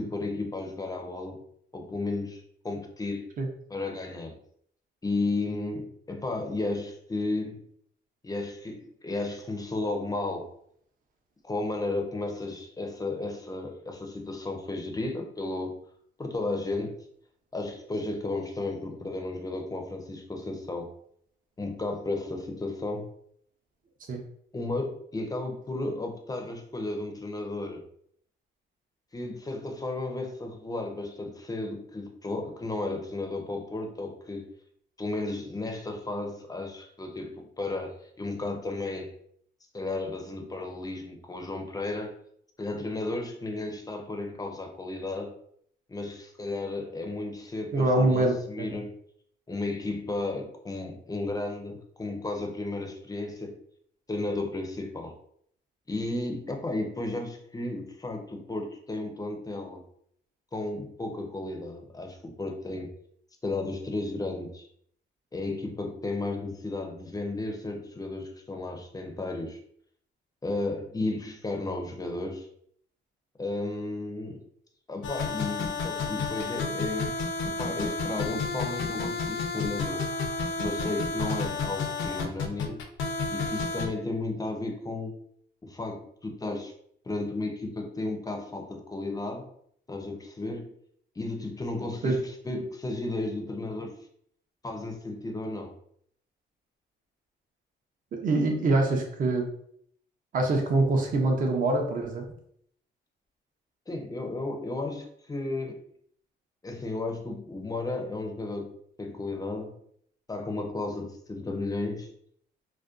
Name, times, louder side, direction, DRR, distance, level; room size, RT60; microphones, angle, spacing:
voice 1, 0.0-1.4 1.7-3.3 3.7-4.4 5.0-7.6 8.2-10.5 11.4-15.8 16.2-17.0 17.5-20.9 21.6-23.1 24.5-27.8 29.1-34.5 35.0-39.1 39.7-42.2 42.6-45.3 45.9-48.9 49.5-53.6 54.1-55.2 55.9-59.8 60.5-62.9 63.4-64.7 65.3-69.6 70.4-72.5 73.4-74.4 74.9-77.2 77.4-80.0 80.6-82.8 83.3-85.2 85.6-86.7 87.0-89.5 89.9-90.7 91.2-93.9 94.6-95.8 103.9-105.7 106.6-109.8 110.3-112.1, left 2 dB, 20° left, 3 dB, 0.4 m, -33 dB
voice 2, 47.7-48.7 92.0-92.2 98.1-99.5 100.3-102.2, right 2 dB, 40° right, 3 dB, 0.5 m, -25 dB
sound 1, 75.0-83.9, left 4 dB, 75° left, 0.5 m, -31 dB
2.4 x 2.1 x 2.4 m, 0.66 s
cardioid pair, 90°, 20 cm